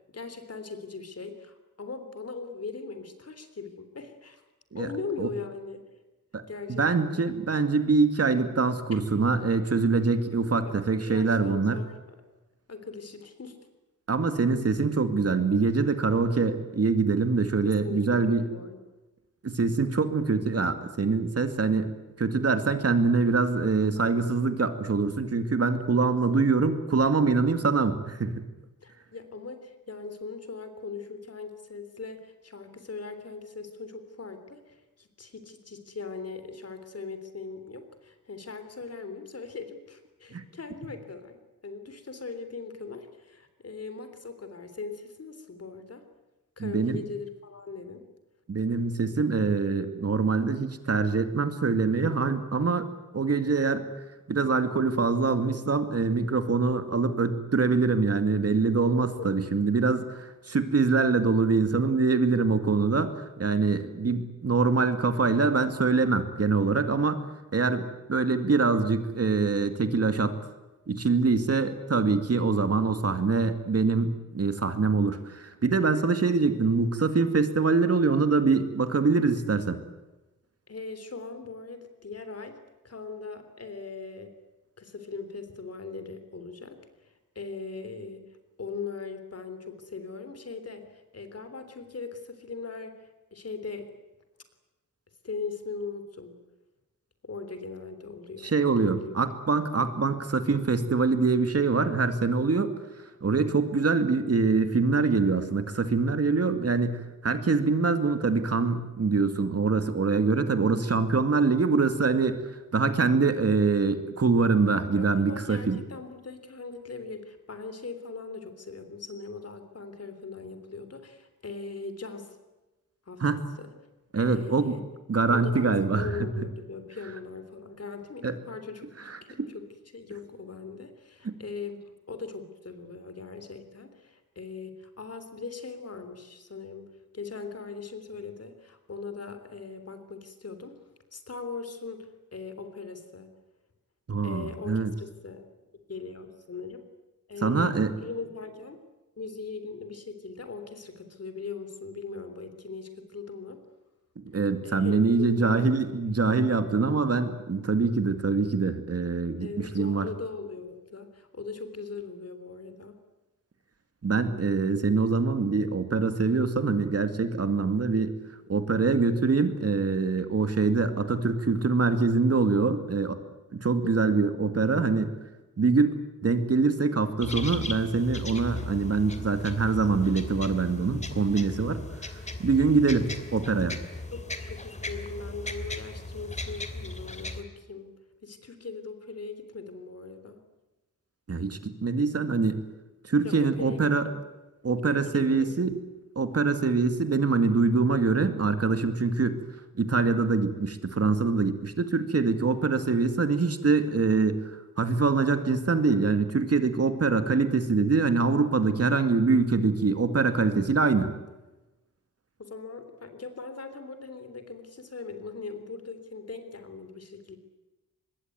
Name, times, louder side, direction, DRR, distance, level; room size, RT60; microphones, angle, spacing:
voice 1, 0.1-4.4 4.8-5.8 6.5-7.2 8.9-9.0 10.7-10.8 11.0-12.2 12.7-13.6 17.6-18.8 26.0-26.2 28.8-41.4 41.6-46.0 46.6-48.0 59.2-59.4 72.7-72.9 80.7-82.6 82.8-84.3 84.8-93.9 95.2-96.4 97.2-98.5 98.8-99.2 114.9-122.4 123.1-123.7 124.2-124.8 125.3-129.7 129.9-136.9 137.1-140.8 141.1-143.3 144.2-145.4 145.9-146.8 147.3-148.8 149.2-153.6 154.6-155.7 159.4-163.0 173.8-174.2 184.1-187.9 188.2-190.4 193.2-194.2 194.7-195.8 202.2-202.3 212.4-217.4, left 4 dB, 50° left, 9 dB, 3.5 m, -40 dB
voice 2, 6.7-11.8 14.1-18.5 19.4-21.9 22.2-28.4 40.3-40.4 46.6-47.0 48.5-52.9 53.1-53.8 54.3-63.1 63.4-67.2 67.5-70.4 70.9-79.8 98.4-102.7 103.2-112.4 112.7-115.8 123.2-123.4 124.1-124.8 125.1-126.3 128.2-128.3 131.2-131.3 144.1-144.9 147.4-147.9 154.3-160.1 164.0-168.1 168.5-173.2 173.5-175.1 175.6-181.8 182.4-183.7 191.3-192.6 193.0-194.0 194.6-195.7 196.2-199.4 199.8-211.1, right 4 dB, 45° right, 9 dB, 2.3 m, -24 dB
sound 1, 177.2-187.4, left 2 dB, 20° left, 2.8 m, -37 dB
25.0 x 21.0 x 9.5 m, 1.1 s
wide cardioid pair, 150°, 32 cm